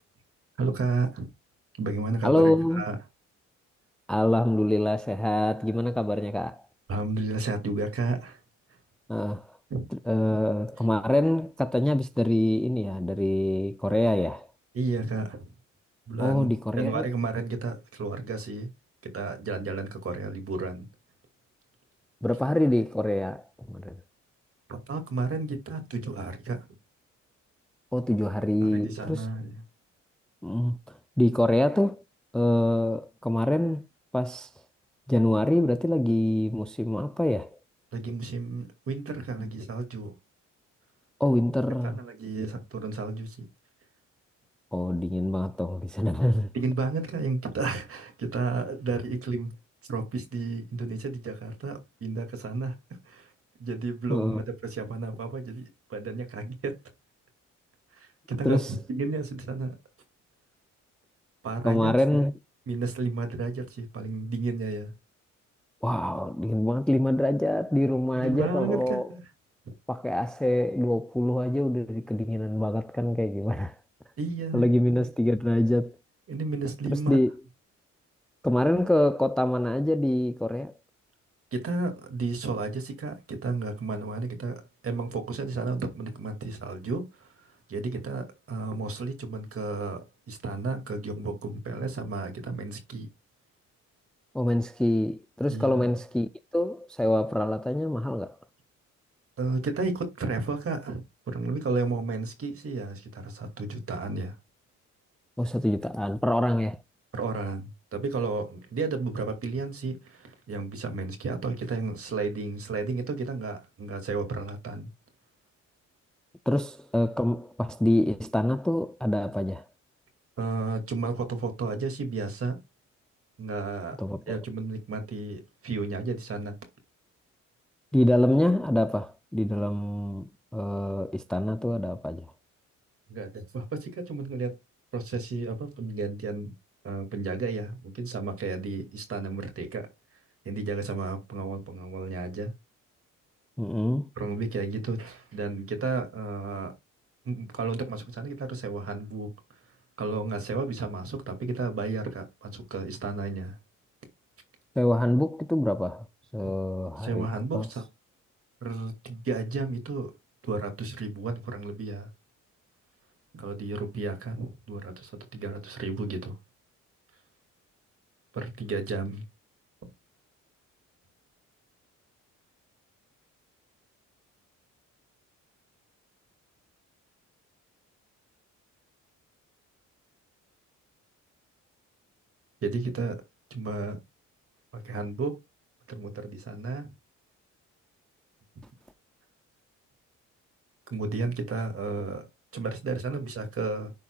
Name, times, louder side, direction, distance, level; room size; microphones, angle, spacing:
voice 1, 0.6-1.3 1.8-3.0 6.9-8.4 9.7-9.8 14.7-15.4 16.1-16.5 16.8-18.7 19.0-20.9 24.7-26.6 28.6-29.5 37.9-40.1 41.8-43.5 46.5-49.5 49.9-52.7 53.1-53.3 53.6-56.8 57.9-58.6 58.9-59.8 61.4-62.0 62.7-64.9 68.1-69.2 69.6-69.7 74.2-75.1 76.3-77.2 81.5-87.4 87.7-93.1 95.5-95.9 99.4-101.0 101.3-104.4 107.1-114.9 120.4-122.6 123.4-124.0 124.3-126.6 133.1-134.6 134.9-136.5 136.8-139.9 140.4-142.5 144.2-146.7 147.2-149.3 150.0-153.6 157.0-157.8 158.6-160.1 160.4-162.1 163.3-166.4 168.3-169.2 182.6-183.2 183.5-184.0 184.8-185.4 185.9-186.9 190.9-192.3 192.5-193.9, right 3 dB, 50° right, 2.4 m, -32 dB
voice 2, 2.2-2.8 4.1-6.6 9.1-9.5 10.1-14.5 16.2-17.1 22.2-24.0 27.9-29.3 30.4-30.8 31.2-32.0 32.3-33.9 34.1-34.5 35.1-37.6 39.4-39.5 41.2-42.0 42.4-42.5 44.7-46.5 54.1-54.4 58.4-58.7 61.6-62.3 65.8-69.1 69.9-73.7 74.5-76.0 76.9-77.3 78.4-80.7 94.3-98.4 105.4-106.8 116.5-119.6 124.0-124.4 127.9-132.3 143.6-144.1 154.8-156.1 156.3-157.3 157.5-157.7, left 1 dB, 5° left, 0.4 m, -25 dB
11.0 x 4.4 x 2.4 m
cardioid pair, 90°, 30 cm